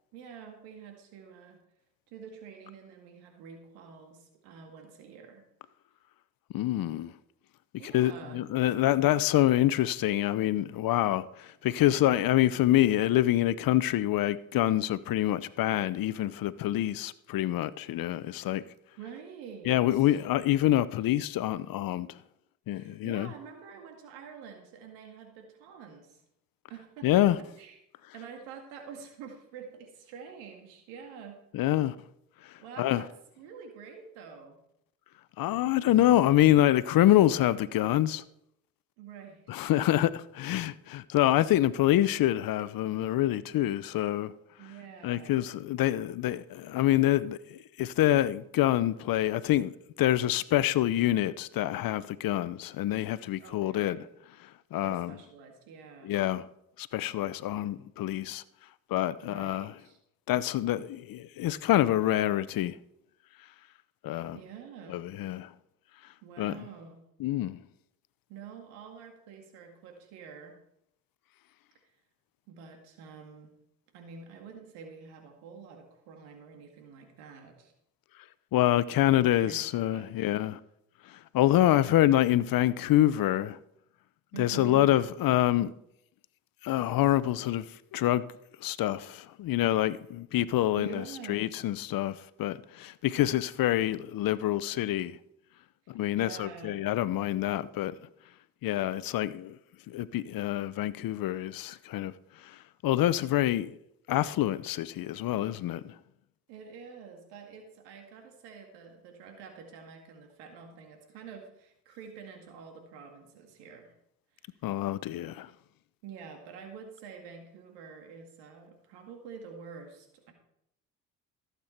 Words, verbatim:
Yeah, we had to uh, do the training, and then we had requals uh, once a year. Mm. Because Yeah. uh, that that's so interesting. I mean, wow. Because like, I mean, for me, uh, living in a country where guns are pretty much banned, even for the police, pretty much, you know, it's like, yeah, we, Right. we uh, even our police aren't armed, y- you Yeah, know. I remember I went to Ireland and they had batons. Yeah, And I thought that was really strange. Yeah. yeah. Wow, Uh, that's really great though. I don't know. I mean, like the criminals have the guns. Right. So I think the police should have them uh, really too. So Yeah. because they they I mean they if they're gun play, I think there's a special unit that have the guns and they have to be called Okay. in. They're Um, specialized. Yeah. yeah, specialized armed police, but Right. uh, that's that. It's kind of a rarity uh, Yeah. over here. But Wow. mm, No, all our police are equipped here, but um, I mean, I wouldn't say we have a whole lot of crime or anything like that. well, Canada Very is uh, quiet. yeah. Although I've heard like in Vancouver, there's a lot Mm-hmm. of um, uh, horrible sort of drug stuff, you know, like people in the Yeah. streets and stuff. But because it's very liberal city, I mean, that's Yeah. okay. I don't mind that. But yeah, it's like uh, be- uh, Vancouver is kind of, although it's a very affluent city as well, isn't it? It is, but it's, I gotta say, the the drug epidemic and the fentanyl thing, it's kind of creeping into all the provinces here. Oh dear. Yeah, but I would say Vancouver is uh, probably the worst.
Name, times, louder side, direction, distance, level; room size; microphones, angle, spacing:
voice 1, 0.1-1.6 2.1-5.4 7.8-8.4 19.0-20.2 22.7-26.2 26.7-27.1 27.6-27.8 28.1-31.4 32.6-33.1 33.4-34.6 39.0-39.6 44.6-45.5 53.4-54.1 54.8-56.1 59.2-60.0 64.3-65.0 66.2-67.0 68.3-70.6 72.5-73.5 73.9-77.7 79.1-80.1 84.3-85.0 90.7-91.4 95.9-96.8 106.5-113.9 114.3-114.5 116.0-120.3, right 6 dB, 80° right, 2.1 m, -47 dB
voice 2, 6.5-7.1 7.8-18.6 19.6-22.2 22.7-23.3 27.0-27.4 31.5-31.9 32.8-33.0 35.4-38.2 39.5-44.3 45.0-49.7 50.0-54.0 54.7-55.2 56.0-56.5 56.8-58.4 58.9-59.7 60.3-62.8 64.0-64.4 64.9-65.5 66.4-66.5 67.2-67.6 78.5-80.6 81.3-83.6 84.4-85.7 86.6-87.7 87.9-88.2 88.6-95.2 95.9-97.9 98.6-99.6 99.9-102.1 102.4-102.6 102.8-103.8 104.1-105.9 114.6-115.5, left 13 dB, 60° left, 0.8 m, -26 dB
15.0 x 8.4 x 4.4 m
hypercardioid pair, 60°, 39 cm